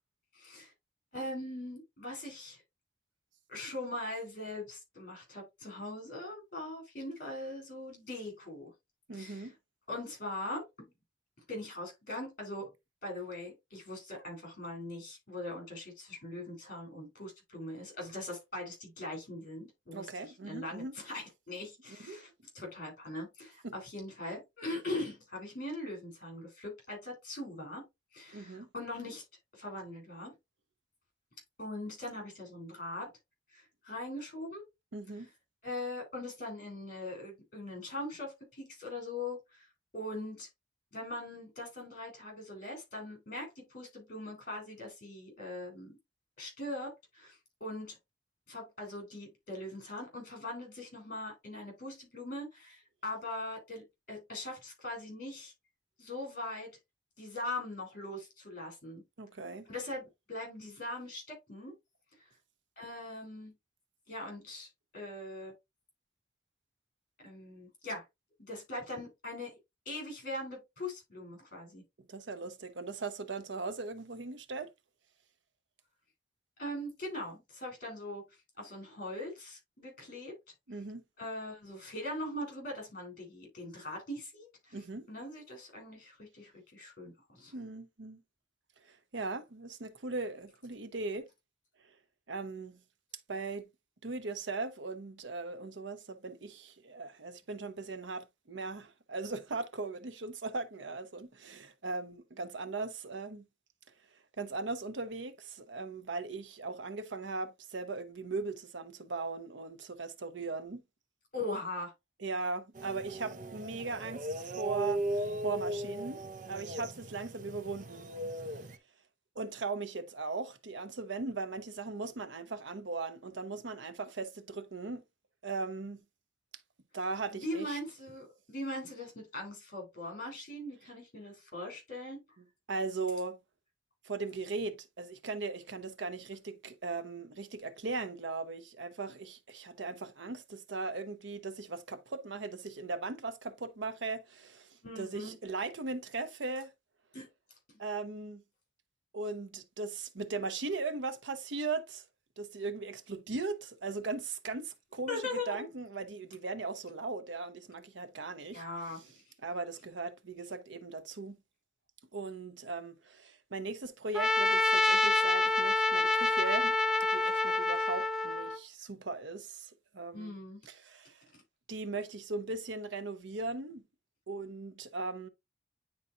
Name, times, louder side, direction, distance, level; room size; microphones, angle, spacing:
voice 1, 0.3-0.7 1.1-2.6 3.5-8.7 9.1-9.5 9.9-10.9 11.5-12.7 13.0-20.1 20.4-22.3 22.5-27.8 28.1-29.2 29.5-30.3 31.6-33.1 33.5-34.6 35.6-39.7 39.9-40.5 40.9-46.0 46.4-48.0 48.5-55.5 56.0-56.7 57.2-59.0 59.7-60.0 60.3-61.7 62.8-63.5 64.1-65.5 67.2-68.0 68.4-69.6 69.9-71.8 76.6-78.2 78.6-80.4 81.2-84.8 85.1-87.5 111.3-111.9 127.3-132.2 144.8-145.4 147.1-147.3 155.1-155.6 158.5-159.0 170.1-170.6, left 1 dB, 50° left, 4.1 m, -41 dB
voice 2, 9.1-9.5 19.9-20.9 22.1-22.2 23.6-23.7 28.3-28.7 34.9-35.3 59.2-59.7 72.1-74.7 80.7-81.0 84.7-85.1 87.5-88.2 88.8-91.3 91.8-91.9 92.3-92.8 93.3-93.7 94.0-103.5 104.4-110.8 112.2-118.1 118.5-118.7 119.3-125.0 125.4-126.0 126.9-127.8 132.7-133.4 134.0-146.7 147.8-148.4 149.1-152.0 152.4-158.6 159.4-161.4 162.1-166.7 167.1-170.3 170.7-171.3 171.7-173.8 174.3-175.3, right 3 dB, 85° right, 0.8 m, -38 dB
sound 1, 112.8-118.8, right 1 dB, 45° right, 0.6 m, -37 dB
Trumpet, 164.1-168.6, left 2 dB, ahead, 0.3 m, -27 dB
9.7 x 4.0 x 2.6 m
head